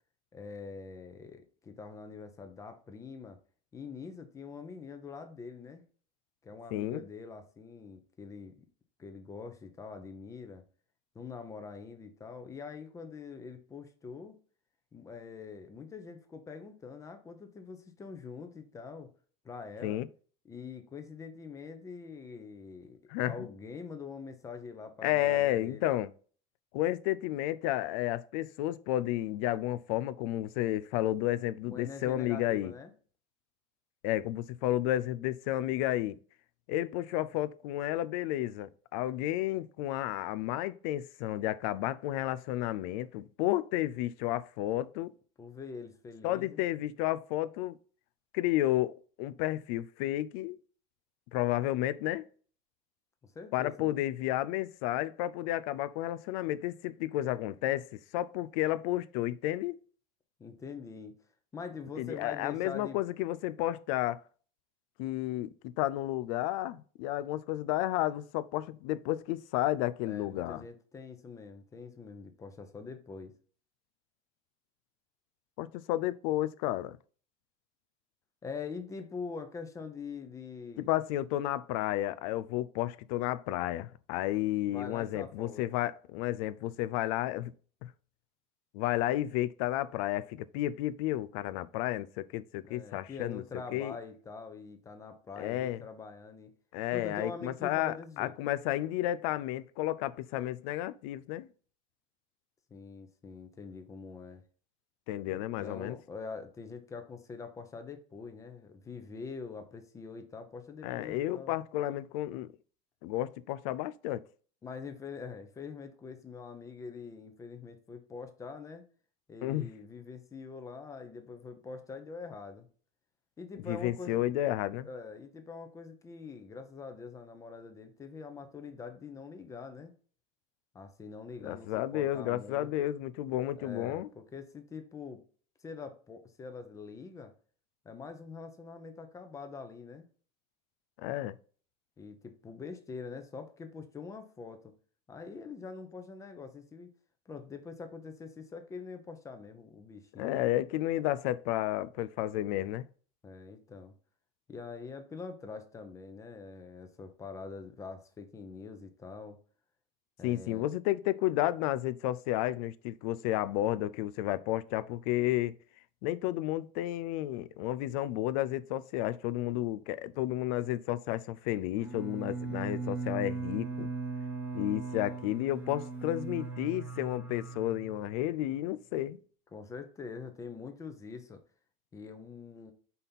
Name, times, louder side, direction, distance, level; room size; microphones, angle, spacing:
voice 1, 0.3-3.4 3.7-5.8 6.4-8.6 9.0-10.6 11.1-14.3 14.9-19.1 19.4-20.0 20.4-25.9 31.6-32.9 45.4-46.6 53.3-54.0 60.4-61.1 61.5-63.0 70.0-73.3 78.4-80.9 84.7-85.6 92.6-96.5 96.9-98.3 102.7-104.4 105.2-111.5 114.6-118.9 119.3-122.7 123.4-124.2 124.8-129.9 130.7-132.9 133.6-135.2 135.6-137.3 137.8-140.1 142.0-144.7 145.1-146.9 147.3-150.3 153.2-153.9 154.5-159.4 160.2-160.7 179.5-181.4 181.9-182.7, left 5 dB, 15° left, 0.8 m, -44 dB
voice 2, 6.7-7.0 19.8-20.1 23.1-23.5 25.0-26.1 26.7-32.7 34.0-36.2 36.7-45.1 46.2-47.8 48.3-50.6 51.3-52.2 53.5-57.9 58.1-59.8 62.0-64.2 65.0-70.6 75.6-77.0 80.8-87.5 87.8-87.9 88.7-93.4 93.7-94.0 95.4-95.8 96.7-101.5 105.1-106.0 110.8-112.5 113.0-114.2 119.4-119.7 123.7-124.9 131.4-134.1 141.0-141.4 150.2-152.9 160.2-165.5 166.0-173.9 174.5-179.2, left 14 dB, 65° left, 0.5 m, -32 dB
Bowed string instrument, 171.8-178.4, right 4 dB, 10° right, 1.1 m, -38 dB
5.4 x 4.2 x 5.7 m
cardioid pair, 165°, 19 cm